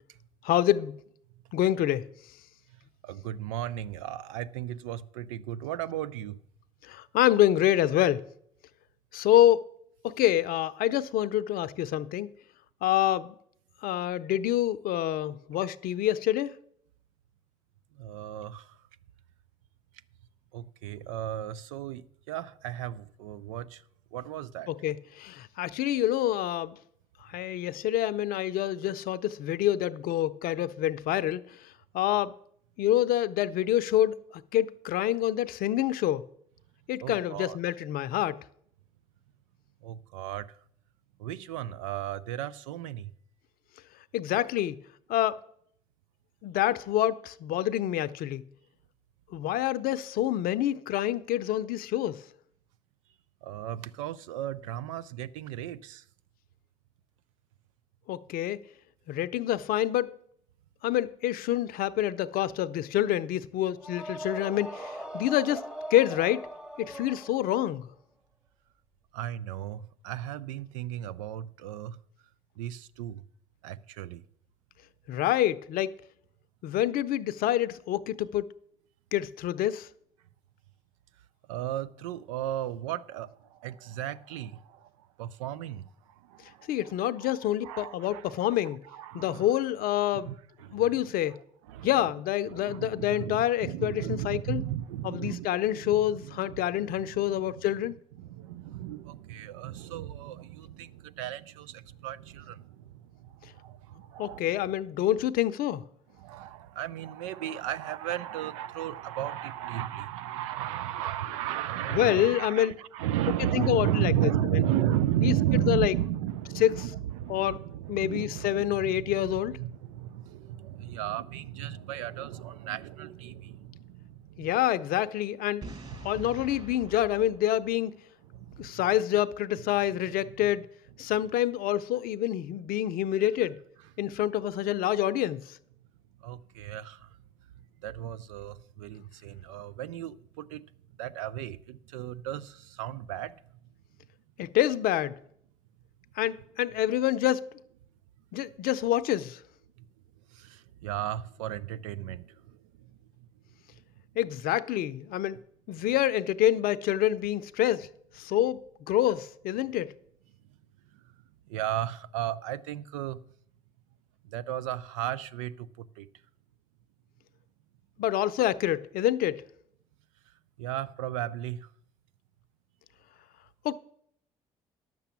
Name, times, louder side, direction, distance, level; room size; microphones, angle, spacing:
voice 1, 0.4-1.0 1.5-2.1 6.8-8.2 9.1-9.6 10.0-12.3 12.8-13.3 13.8-16.5 24.7-26.8 27.3-31.4 31.9-32.3 32.8-36.2 36.9-38.4 44.1-44.8 45.1-45.4 46.4-48.4 49.3-52.2 58.1-58.6 59.1-60.1 60.8-65.7 65.9-66.5 66.8-67.9 75.1-75.9 76.6-78.5 79.1-79.9 86.7-88.8 89.1-90.3 90.7-91.4 91.8-94.6 95.0-97.9 104.2-105.8 111.9-112.7 113.4-114.3 115.2-115.9 116.6-116.7 117.3-117.6 117.9-119.6 124.4-125.6 126.0-128.0 128.6-130.7 131.0-133.6 134.0-135.6 144.4-145.2 146.2-147.5 148.3-149.4 154.2-155.4 155.7-157.9 158.1-158.6 158.9-159.9 168.0-169.4 173.6-173.7, left 13 dB, 65° left, 0.5 m, -27 dB
voice 2, 3.0-6.4 18.0-18.7 20.5-23.8 24.1-24.7 37.0-37.6 39.8-40.5 41.2-43.1 53.4-56.0 69.1-72.0 72.6-73.2 73.6-74.2 81.5-84.9 85.2-85.9 86.3-86.9 87.2-87.3 87.6-88.5 88.9-89.5 90.2-90.8 91.7-91.9 92.5-97.6 98.2-104.7 106.2-124.5 125.9-126.4 128.3-128.8 136.2-137.1 137.8-140.6 141.0-143.4 150.3-152.6 161.5-163.2 164.3-166.1 170.6-171.7, right 12 dB, 80° right, 0.4 m, -34 dB
sound 1, 63.8-67.7, right 1 dB, 5° right, 1.1 m, -40 dB
Boom, 125.6-128.5, right 2 dB, 30° right, 5.1 m, -46 dB
10.5 x 6.9 x 7.0 m
hypercardioid pair, 50°, 16 cm